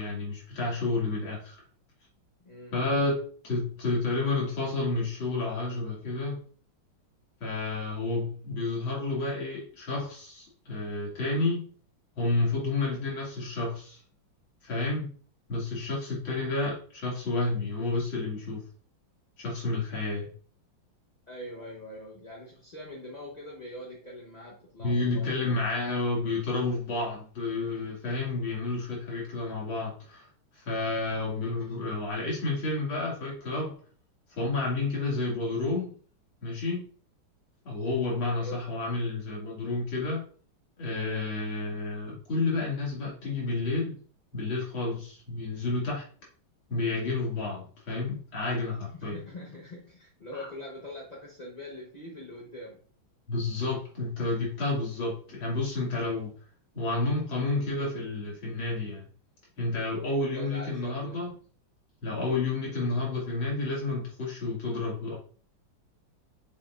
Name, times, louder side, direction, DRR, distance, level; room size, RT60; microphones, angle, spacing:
voice 1, 0.0-1.5 2.7-6.4 7.4-11.6 12.2-14.0 14.6-15.1 15.5-18.6 19.4-20.3 24.8-30.3 30.5-33.8 34.3-36.0 36.4-36.8 37.6-40.3 40.8-44.0 44.3-46.1 46.7-49.2 50.3-50.5 53.3-56.3 56.7-59.1 59.6-61.3 62.0-65.2, left 3 dB, 75° left, -4 dB, 3.4 m, -30 dB
voice 2, 2.4-2.8 16.3-16.4 21.3-25.6 38.3-38.7 49.0-52.8 59.9-61.4, left 1 dB, 30° left, -4 dB, 0.9 m, -43 dB
7.0 x 7.0 x 2.5 m, 0.43 s
omnidirectional pair, 2.2 m